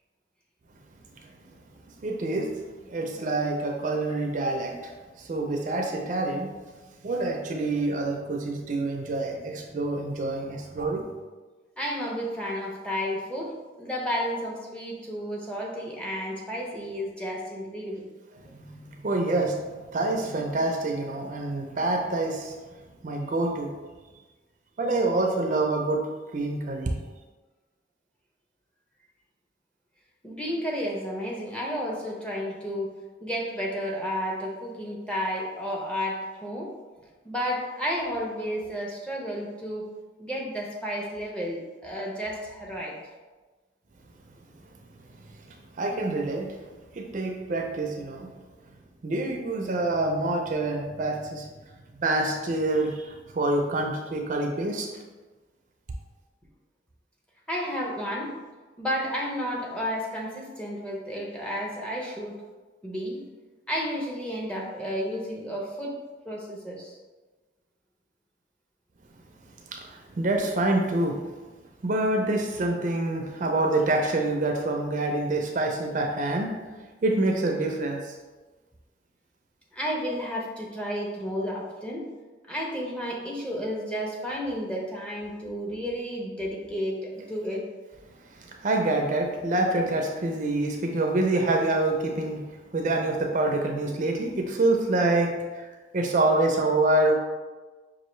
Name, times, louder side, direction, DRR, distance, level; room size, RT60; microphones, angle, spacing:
voice 1, 2.0-2.5 2.8-4.9 5.2-6.5 7.0-11.0 18.5-19.6 19.9-22.6 23.0-23.7 24.8-26.0 26.3-26.9 45.8-46.5 46.9-48.3 49.0-51.5 52.0-54.9 69.7-71.2 71.8-76.5 77.0-78.1 88.6-92.4 92.7-97.1, right 2 dB, 45° right, 2 dB, 0.4 m, -26 dB
voice 2, 11.8-18.1 30.2-32.9 33.2-36.7 37.2-39.9 40.2-42.9 57.5-58.3 58.8-62.4 62.8-63.2 63.7-65.9 66.3-67.0 79.7-82.1 82.5-87.7, equal, 5° left, -3 dB, 0.6 m, -32 dB
5.4 x 2.5 x 3.1 m, 1.3 s
head